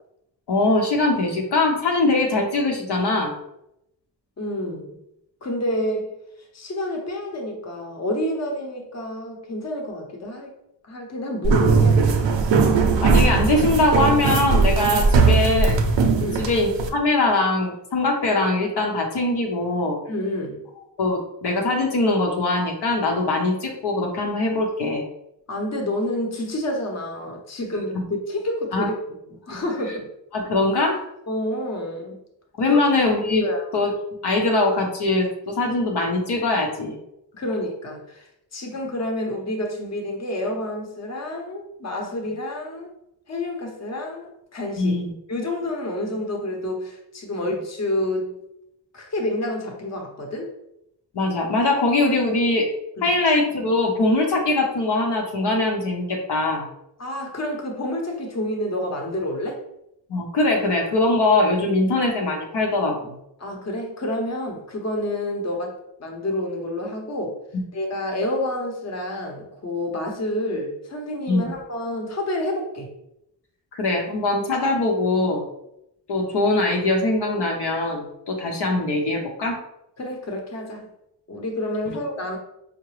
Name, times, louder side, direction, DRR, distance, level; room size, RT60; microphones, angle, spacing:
voice 1, 0.5-3.3 13.0-15.8 16.4-20.0 21.0-25.0 28.7-28.9 29.5-29.6 30.3-31.0 32.6-33.4 33.7-33.9 34.2-37.0 44.8-45.0 51.1-52.7 53.0-56.6 60.1-63.2 71.3-71.5 73.7-75.4 76.1-79.6 81.9-82.0, left 2 dB, 65° left, 0 dB, 0.8 m, -22 dB
voice 2, 4.4-5.0 5.4-6.1 6.5-10.5 10.8-12.3 16.2-16.5 20.1-20.6 25.5-30.0 31.3-32.2 32.7-32.8 33.4-33.6 37.4-42.9 43.3-45.0 45.3-48.4 48.9-50.5 53.0-53.1 57.0-59.6 63.4-67.4 67.7-72.9 80.0-80.9 81.3-82.4, left 1 dB, 35° left, 2 dB, 0.9 m, -29 dB
sound 1, 11.4-16.9, right 4 dB, 90° right, 0.6 m, -19 dB
4.8 x 2.1 x 3.1 m, 0.81 s
cardioid pair, 75°, 43 cm